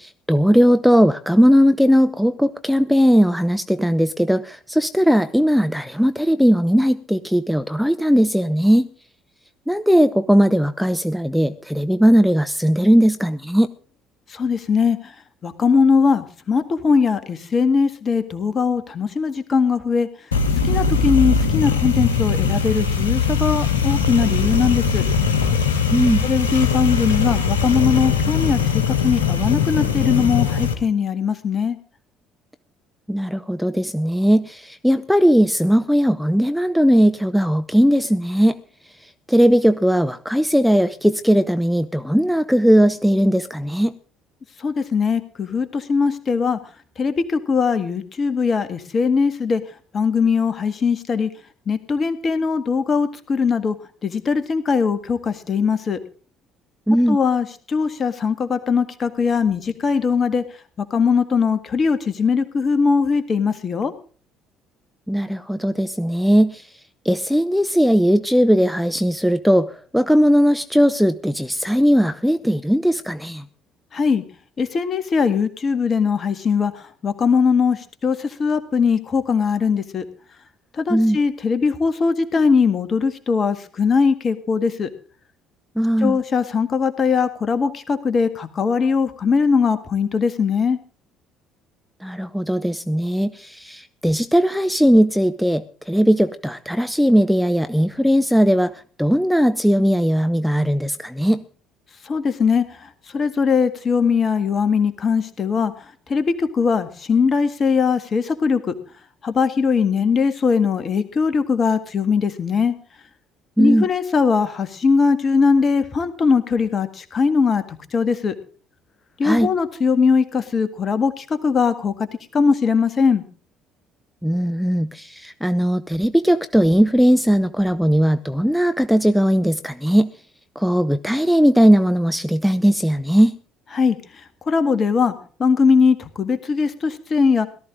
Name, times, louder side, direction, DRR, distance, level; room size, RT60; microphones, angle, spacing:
voice 1, 0.0-8.9 9.7-13.7 25.9-26.2 33.1-38.6 39.3-43.9 56.9-57.2 65.1-66.6 67.0-73.4 80.9-81.2 85.8-86.2 92.0-98.7 99.0-101.4 113.6-113.9 119.2-119.5 124.2-130.1 130.6-133.4, equal, ahead, 11 dB, 0.7 m, -18 dB
voice 2, 14.3-15.0 15.4-20.1 20.6-25.0 26.2-31.8 44.6-46.6 47.0-49.6 49.9-51.3 51.7-53.8 54.0-56.0 57.1-60.4 60.9-63.9 73.9-74.2 74.6-76.7 77.0-80.0 80.8-84.9 86.0-90.8 102.1-102.6 103.1-105.7 106.1-108.7 109.2-112.7 113.6-117.6 117.9-118.3 119.2-122.1 122.3-123.2 133.7-134.0 134.5-135.1 135.4-137.5, left 5 dB, 40° left, 10 dB, 1.8 m, -20 dB
sound 1, 20.3-30.7, left 6 dB, 80° left, 1.5 m, -20 dB
18.0 x 13.0 x 3.8 m, 0.40 s
figure-of-eight pair, 55°, 0 cm